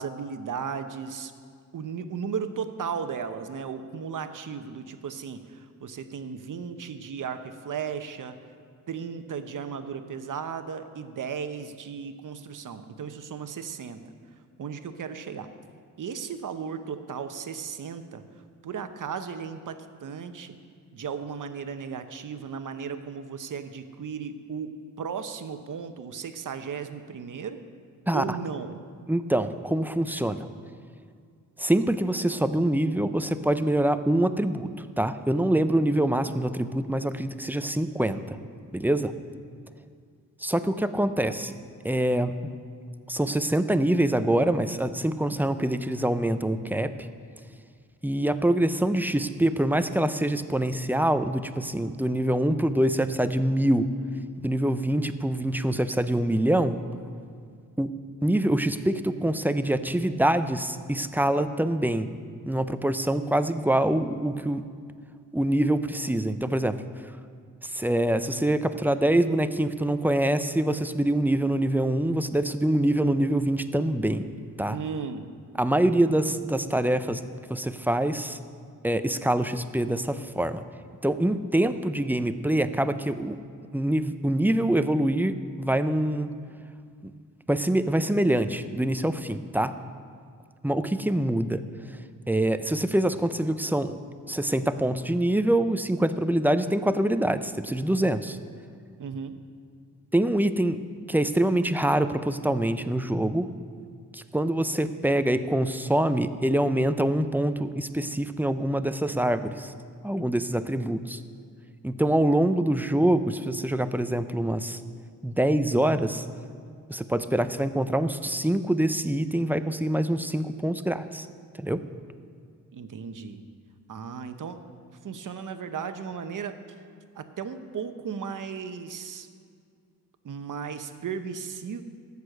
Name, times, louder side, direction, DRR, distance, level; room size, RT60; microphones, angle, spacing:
voice 1, 0.0-1.3 1.7-8.4 8.9-14.0 14.6-15.5 16.0-18.2 18.6-20.6 20.9-27.6 28.1-28.8 74.7-75.3 99.0-99.4 122.7-123.4 123.9-124.6 125.0-126.6 127.1-129.3 130.2-131.8, right 6 dB, 60° right, 9 dB, 0.9 m, -35 dB
voice 2, 29.1-30.5 31.6-34.7 35.0-38.4 38.7-39.1 40.4-41.5 41.8-42.3 43.1-46.9 48.0-53.9 54.4-56.8 57.8-57.9 58.2-62.1 62.5-64.6 65.3-66.8 67.6-74.3 74.6-74.8 75.6-77.2 77.5-78.4 78.8-80.6 81.0-83.4 83.7-86.3 87.5-89.7 90.6-91.6 92.3-94.0 94.3-98.4 100.1-100.8 101.1-103.5 104.1-109.7 110.0-111.2 111.8-114.8 115.2-116.3 116.9-121.3 121.6-121.8, right 1 dB, 5° right, 11 dB, 0.5 m, -25 dB
13.0 x 8.3 x 6.5 m, 2.2 s
cardioid pair, 85°, 35 cm